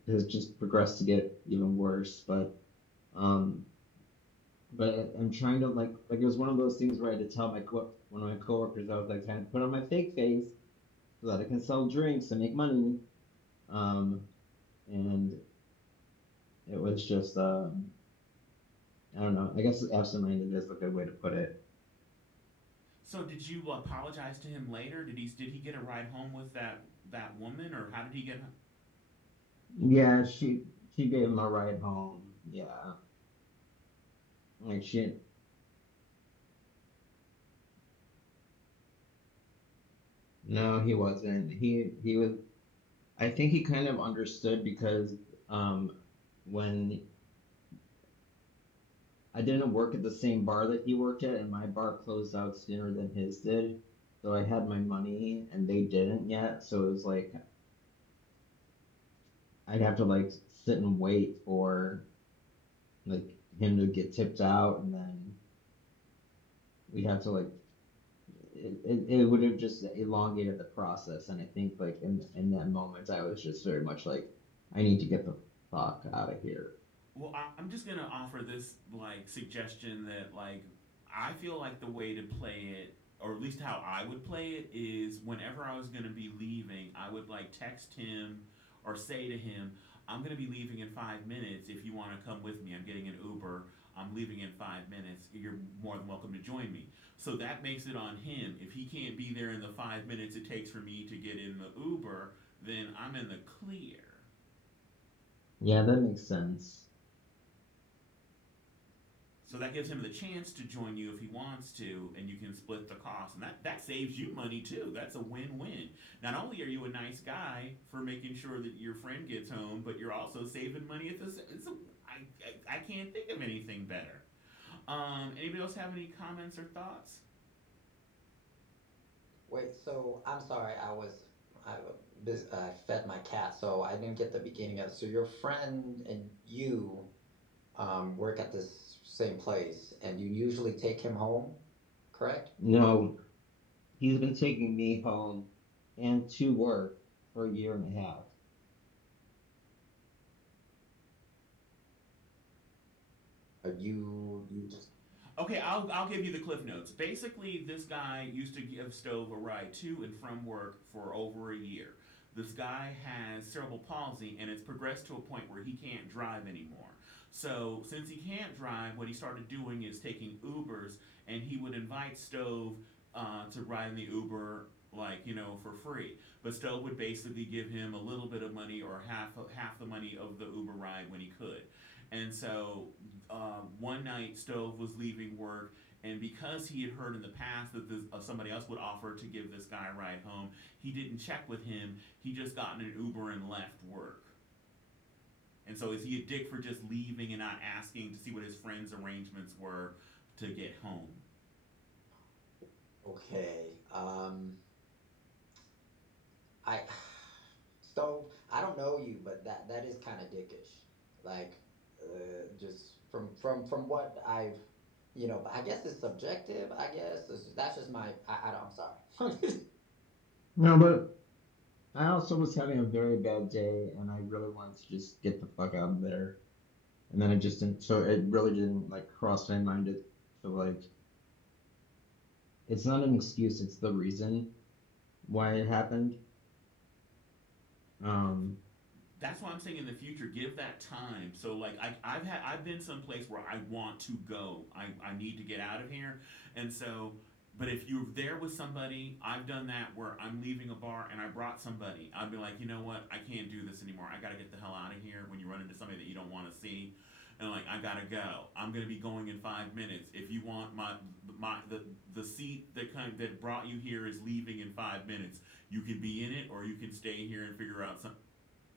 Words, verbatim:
has just progressed to get even worse. But um, but I'm trying to like like it was one of those things where I had to tell my co- one of my coworkers, I was like trying to put on my fake face so that I can sell drinks and make money. Um, and it was just um, I don't know. I guess absent-minded is a good way to put it. So did you apologize to him later? Did he did he get a ride home with that that woman, or how did he get? Yeah, she she gave him a ride home. Yeah, like she. No, he wasn't. He he was. I think he kind of understood because um, when I didn't work at the same bar that he worked at, and my bar closed out sooner than his did, so I had my money and they didn't yet. So it was like I'd have to like sit and wait for like him to get tipped out, and then we'd have to like it, it, it would have just elongated the process. And I think like in in that moment I was just very much like I need to get the fuck out of here. Well, I- I'm just gonna offer this like suggestion that like I feel like the way to play it, or at least how I would play it, is whenever I was gonna be leaving, I would like text him or say to him, "I'm gonna be leaving in five minutes. If you want to come with me, I'm getting an Uber. I'm leaving in five minutes. You're more than welcome to join me." So that makes it on him. If he can't be there in the five minutes it takes for me to get in the Uber, then I'm in the clear. Yeah, that makes sense. So that gives him the chance to join you if he wants to, and you can split the cost. And that, that saves you money too. That's a win-win. Not only are you a nice guy for making sure that your friend gets home, but you're also saving money at the s- it's a, I, I, I can't think of anything better. Um, anybody else have any comments or thoughts? Wait, so I'm sorry, I was I this I fed my cat, so I didn't get the beginning of it. So your friend and you um, work at this same place, and you usually take him home, correct? No, he's been taking me home and to work for a year and a half. Are you you just Okay, I'll I'll give you the cliff notes. Basically, this guy used to give Stove a ride to and from work for over a year. This guy has cerebral palsy, and it's progressed to a point where he can't drive anymore. So, since he can't drive, what he started doing is taking Ubers, and he would invite Stove uh, to ride in the Uber, like you know, for free. But Stove would basically give him a little bit of money or half half the money of the Uber ride when he could. And so uh, one night, Stove was leaving work, and because he had heard in the past that this, uh, somebody else would offer to give this guy a ride home, he didn't check with him. He just got in an Uber and left work. And so is he a dick for just leaving and not asking to see what his friends' arrangements were to get home? okay? Um, I so I don't know you, but that that is kind of dickish. Like, uh, just from from from what I've, you know, I guess it's subjective. I guess it's, that's just my. I, I don't. I'm sorry. No, but I also was having a very bad day, and I really wanted to just get the fuck out of there. And then I just didn't. So it really didn't like cross my mind to, to like. It's not an excuse. It's the reason why it happened. Um. That's why I'm saying in the future, give that time. So like I, I've had, I've been someplace where I want to go. I, I need to get out of here, and so. But if you're there with somebody, I've done that where I'm leaving a bar and I brought somebody. I'd be like, you know what? I can't do this anymore. I got to get the hell out of here when you run into somebody that you don't want to see. And like, I got to go. I'm going to be going in five minutes. If you want my, my, the, the seat that kind of, that brought you here is leaving in five minutes. You can be in it or you can stay here and figure out some,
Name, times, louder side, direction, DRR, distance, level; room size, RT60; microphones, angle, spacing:
voice 1, 0.1-2.5 3.1-3.6 4.7-7.8 8.1-10.4 11.2-13.0 13.7-14.2 14.9-15.4 16.7-17.9 19.1-21.5 29.7-30.6 31.0-33.0 34.6-35.1 40.4-42.4 43.2-45.2 45.5-45.9 46.5-47.0 49.3-53.7 54.2-57.2 59.7-60.3 60.6-62.0 63.1-63.2 63.5-65.3 66.9-67.5 68.5-74.2 74.7-75.3 75.7-76.7 105.6-106.8 142.6-143.1 144.0-145.4 146.0-146.9 147.3-148.2 220.6-221.0 221.9-226.3 227.1-230.0 230.4-230.8 232.7-234.4 235.3-236.1 238.0-238.5, left 3 dB, 30° left, 4 dB, 0.3 m, -31 dB
voice 2, 23.0-28.5 77.1-80.7 81.1-82.9 83.2-104.0 109.4-127.2 155.2-174.6 174.9-194.1 195.6-201.2 239.1-247.1 247.5-268.1, right 1 dB, 10° right, 1 dB, 1.0 m, -43 dB
voice 3, 129.5-131.3 131.5-137.0 137.7-141.6 142.1-142.5 153.6-154.9 203.0-204.5 206.6-207.5 207.8-210.8 211.2-211.5 212.0-214.6 215.1-219.6, right 1 dB, 25° right, 2 dB, 0.5 m, -39 dB
4.6 x 2.2 x 3.1 m, 0.38 s
head